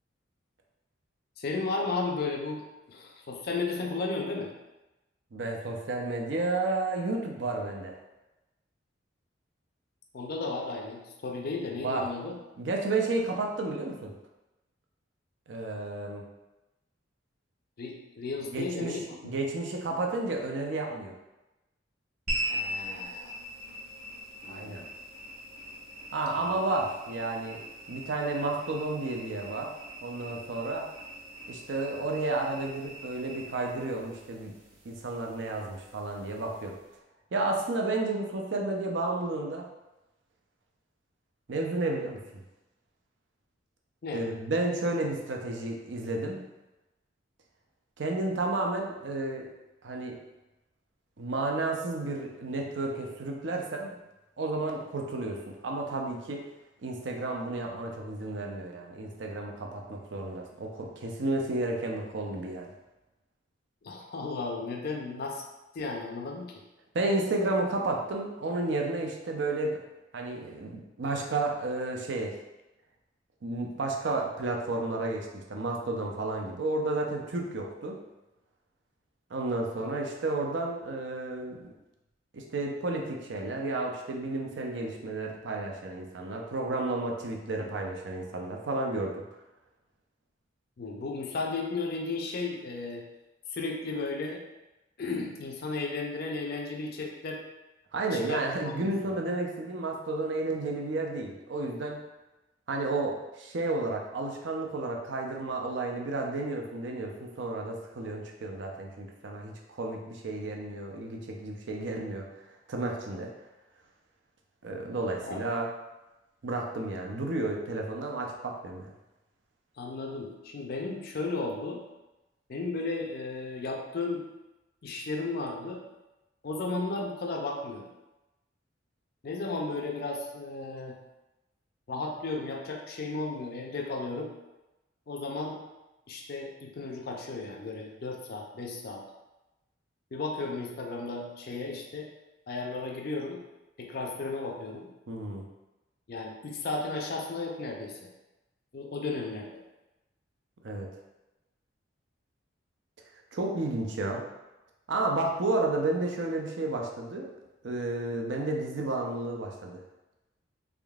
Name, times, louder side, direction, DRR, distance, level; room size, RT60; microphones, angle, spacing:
voice 1, 1.4-2.6 2.9-4.5 10.1-12.4 17.8-19.2 22.5-23.3 24.4-24.9 26.4-26.6 44.0-44.2 63.8-65.4 65.7-66.6 79.8-79.9 90.8-93.0 93.5-94.4 95.0-97.4 98.1-98.9 115.2-115.4 119.8-121.8 122.5-124.3 124.8-125.8 126.4-127.8 129.2-131.0 131.9-134.3 135.1-135.6 136.1-139.0 140.1-142.1 142.5-143.4 143.8-144.9 146.1-148.0 148.7-149.6, left 3 dB, 55° left, 0 dB, 0.4 m, -34 dB
voice 2, 5.3-8.0 11.8-12.1 12.6-14.1 15.5-16.2 18.5-21.1 24.4-24.9 26.1-27.6 27.9-29.7 30.0-30.9 31.5-34.5 34.8-36.7 37.3-39.7 41.5-42.2 44.1-46.5 48.0-49.5 49.8-50.2 51.2-54.0 54.4-56.4 56.8-62.7 66.9-69.8 70.1-72.3 73.4-78.0 79.3-81.7 82.3-89.2 97.9-102.0 102.7-112.3 112.7-113.3 114.6-115.7 116.4-118.9 145.1-145.4 150.6-150.9 153.3-154.2 154.9-157.3 157.6-159.8, right 2 dB, 65° right, 1 dB, 0.5 m, -32 dB
sound 1, 22.3-36.9, equal, 50° right, 1.2 m, -41 dB
3.5 x 3.5 x 2.3 m, 1.0 s
head